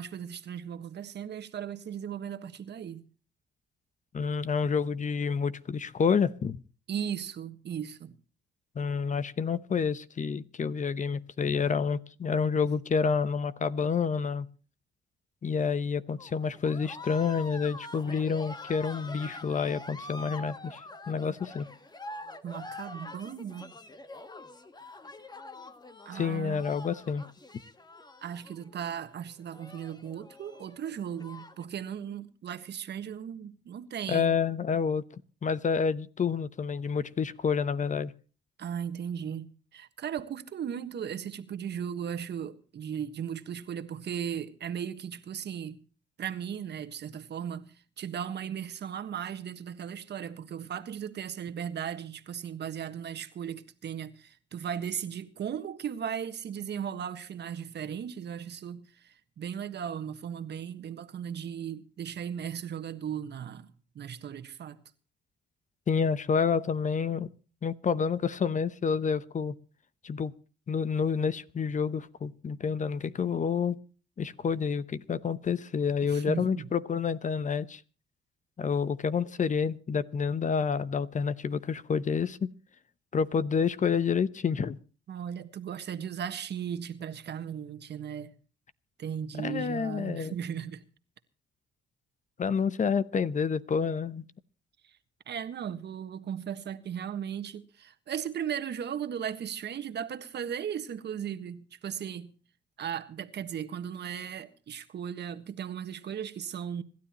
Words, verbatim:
as coisas estranhas que vão acontecendo e a história vai se desenvolvendo a partir daí. Hum, é um jogo de múltipla escolha? Isso, isso. Hum, acho que não foi esse que, que eu vi a gameplay. Era um, que- era um jogo que era numa cabana, e aí aconteceu umas coisas estranhas, aí descobriram que era um bicho lá e aconteceu umas merdas. Um negócio assim. Uma cabana? Sim, Ah, era algo assim. acho que tu tá, acho que tu tá confundindo com outro, outro jogo. Porque não, Life is Strange não, não tem. É, é outro. Mas é, é de turno também, de múltipla escolha, na verdade. Ah, entendi. Cara, eu curto muito esse tipo de jogo, eu acho, de, de múltipla escolha, porque é meio que, tipo assim, pra mim, né, de certa forma, te dá uma imersão a mais dentro daquela história, porque o fato de tu ter essa liberdade, tipo assim, baseado na escolha que tu tenha, tu vai decidir como que vai se desenrolar os finais diferentes, eu acho isso bem legal, é uma forma bem, bem bacana de deixar imerso o jogador na, na história de fato. Sim, acho legal também. O problema é que eu sou meio ansioso, aí eu fico, tipo, no, no- nesse tipo de jogo, eu fico me perguntando o que que eu vou escolher, o que que vai acontecer. Aí eu geralmente procuro na internet é, o, o que aconteceria, dependendo da, da alternativa que eu escolhesse, para eu poder escolher direitinho. Olha, tu gosta de usar cheat praticamente, né? Entendi já. É, pra não se arrepender depois, né? É, não, vou, vou confessar que realmente. Esse primeiro jogo do Life is Strange dá pra tu fazer isso, inclusive. Tipo assim, a- da- quer dizer, quando não é escolha. Porque tem algumas escolhas que são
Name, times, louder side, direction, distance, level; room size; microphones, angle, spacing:
voice 1, 0.0-3.0 6.9-8.2 22.4-23.7 26.0-26.7 28.2-34.4 38.6-45.8 46.2-64.8 76.1-76.7 85.1-88.3 89.0-90.8 94.8-95.0 95.3-102.4 102.8-106.8, right 8 dB, 60° right, 1.5 m, -37 dB
voice 2, 4.1-6.6 8.8-14.5 15.4-20.8 21.1-21.7 26.1-27.2 34.1-35.0 35.4-38.1 65.9-67.3 67.6-69.5 70.0-70.3 70.7-73.8 74.2-77.8 78.6-82.5 83.1-84.8 89.4-90.3 92.4-94.3, left 6 dB, 40° left, 0.9 m, -28 dB
sound 1, 16.2-31.7, left 2 dB, 20° left, 1.6 m, -45 dB
26.5 x 12.5 x 3.0 m
cardioid pair, 90°, 20 cm